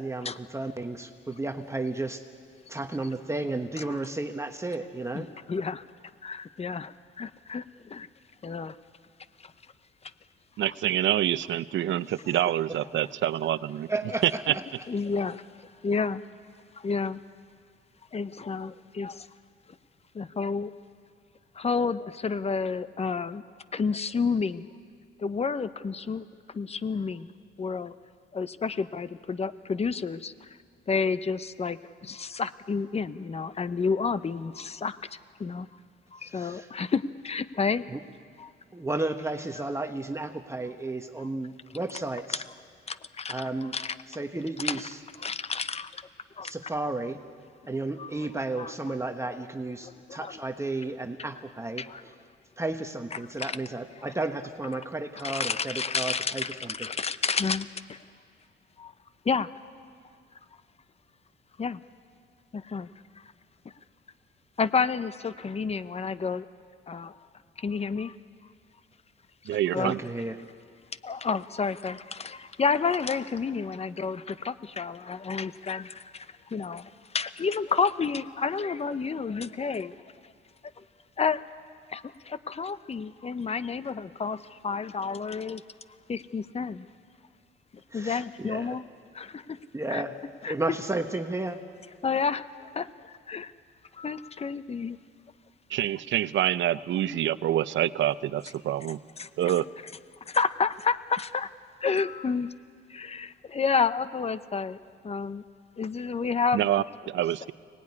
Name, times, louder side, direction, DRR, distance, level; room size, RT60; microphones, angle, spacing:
voice 1, 0.0-2.2 2.7-5.3 13.9-14.6 36.2-36.7 37.9-38.0 38.7-42.4 43.3-43.7 44.1-45.0 46.4-47.2 47.7-52.1 52.6-56.7 69.7-70.4 87.9-88.8 89.7-90.1 90.4-91.6, right 2 dB, 15° right, 6 dB, 1.2 m, -33 dB
voice 2, 5.1-5.8 6.2-8.1 8.4-8.8 9.4-9.5 14.9-15.4 15.8-16.2 16.8-17.2 18.1-19.3 20.1-20.7 21.6-23.4 23.7-24.7 25.2-26.3 26.5-27.3 27.6-27.9 28.3-30.5 30.9-35.7 36.1-37.9 38.4-38.5 42.9-43.4 43.7-43.9 44.6-44.8 45.2-46.0 46.4-46.7 48.0-48.1 48.6-48.7 49.8-50.3 51.8-52.0 53.4-53.6 54.7-54.8 55.2-58.0 58.8-58.9 59.2-59.5 61.6-61.8 62.5-62.9 64.6-66.5 66.9-67.1 67.6-68.1 69.7-69.9 71.0-79.9 81.2-81.4 81.9-85.6 86.1-86.9 87.9-88.8 89.1-89.6 89.9-90.0 90.4-90.5 92.0-93.5 93.9-95.0 99.2-99.3 100.3-101.5 101.8-102.5 102.9-104.8 105.0-105.4 105.8-106.7, left 5 dB, 30° left, 14 dB, 0.9 m, -30 dB
voice 3, 10.6-13.9 14.2-14.5 69.4-70.0 95.7-99.0 99.4-99.7 106.5-107.5, right 12 dB, 70° right, 17 dB, 0.6 m, -26 dB
24.0 x 18.5 x 9.7 m, 2.2 s
cardioid pair, 90°, 20 cm